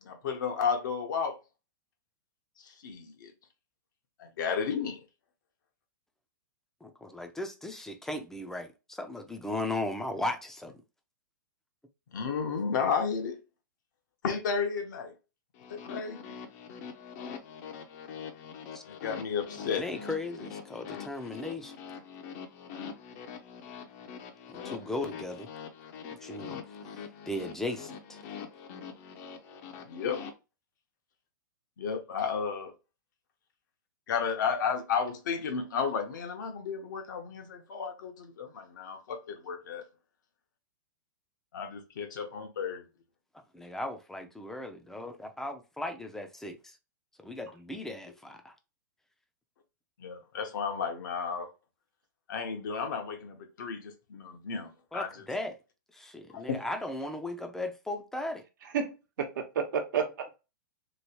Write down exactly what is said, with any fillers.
I put it on Outdoor Walk. Shit. I got it in. I was like, this this shit can't be right. Something must be going on with my watch or something. Mm-hmm. No, I hit it. ten thirty at night. That's crazy. It got me upset. It ain't crazy. It's called determination. The two go together. But you know, they're adjacent. Yep. Yep. I uh got I, I I was thinking, I was like, man, am I gonna be able to work out Wednesday before I go to the I'm like, nah, fuck that workout. I'll just catch up on Thursday. Oh, nigga, our flight too early, dog. Our flight is at six. So we got to be there at five. Yeah, that's why I'm like, nah, I ain't doing I'm not waking up at three, just you know, you know. Fuck just, that. Shit, nigga, I don't want to wake up at four thirty.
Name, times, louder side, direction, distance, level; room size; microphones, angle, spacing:
voice 1, 0.0-1.4 2.6-3.3 4.2-5.0 12.1-13.4 14.2-15.1 15.7-16.2 18.9-19.8 29.9-30.2 31.8-32.7 34.1-39.8 41.5-42.8 50.0-51.5 52.3-55.2 56.3-56.6, left 6 dB, 70° left, 1.0 m, -33 dB
voice 2, 6.8-10.8 18.7-18.8 19.7-21.7 24.5-25.5 26.2-26.6 26.9-28.2 43.5-46.7 47.2-48.5 54.9-55.6 55.9-58.4, left 2 dB, 5° left, 0.5 m, -37 dB
sound 1, 15.6-30.3, left 6 dB, 50° left, 0.8 m, -44 dB
voice 3, 59.2-60.4, right 7 dB, 70° right, 1.0 m, -30 dB
3.1 x 2.9 x 2.9 m
hypercardioid pair, 130°, 11 cm